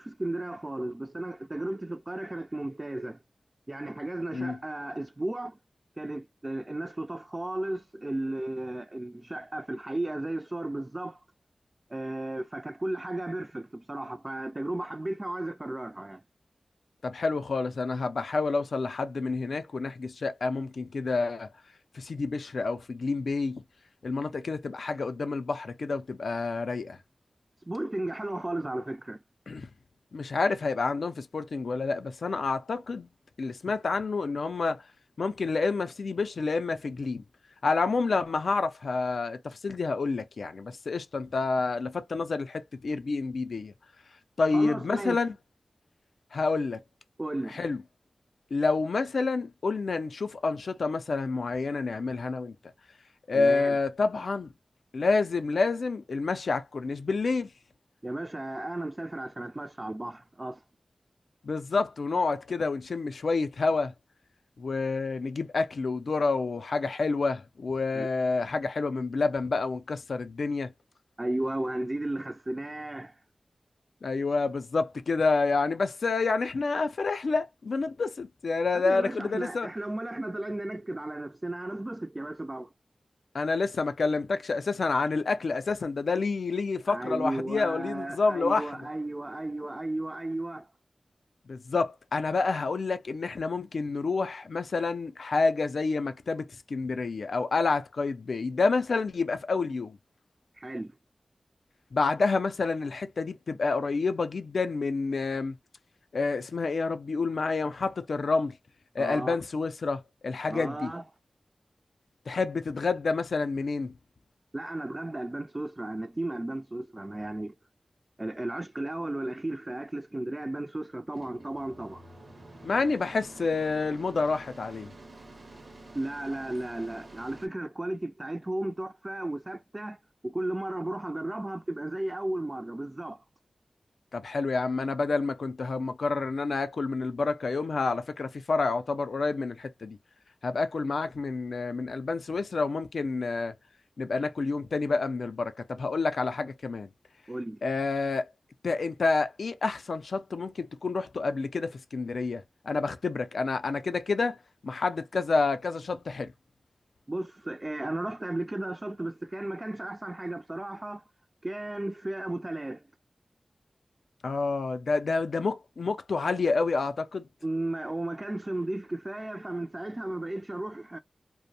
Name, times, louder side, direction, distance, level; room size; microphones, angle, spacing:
voice 1, 0.0-3.2 3.7-5.6 6.0-11.2 11.9-16.2 27.7-29.2 44.5-45.2 47.2-47.6 53.3-53.8 58.0-60.6 67.9-68.1 71.2-73.2 78.7-82.7 86.9-90.7 100.5-101.0 109.0-109.4 110.5-111.0 114.5-117.5 118.2-122.0 125.9-133.2 147.3-147.6 157.1-161.0 161.4-162.9 167.4-171.0, right 1 dB, 30° right, 0.3 m, -34 dB
voice 2, 17.0-21.5 21.9-23.6 24.0-27.0 29.5-29.7 30.1-33.1 33.4-34.8 35.2-37.2 37.6-43.7 44.4-45.3 46.3-46.8 47.5-47.8 48.5-52.5 53.3-54.5 54.9-57.5 61.4-63.9 64.6-70.7 74.0-79.7 83.3-88.6 91.5-100.0 101.9-105.5 106.1-108.6 109.0-110.9 112.3-113.9 122.6-124.9 134.1-140.0 140.4-143.5 144.0-146.9 147.6-148.3 148.6-154.4 154.6-156.3 164.2-167.3, left 4 dB, 90° left, 0.3 m, -28 dB
sound 1, 121.1-127.5, right 2 dB, 60° right, 0.7 m, -49 dB
2.5 x 2.0 x 2.6 m
wide cardioid pair, 60°, 0 cm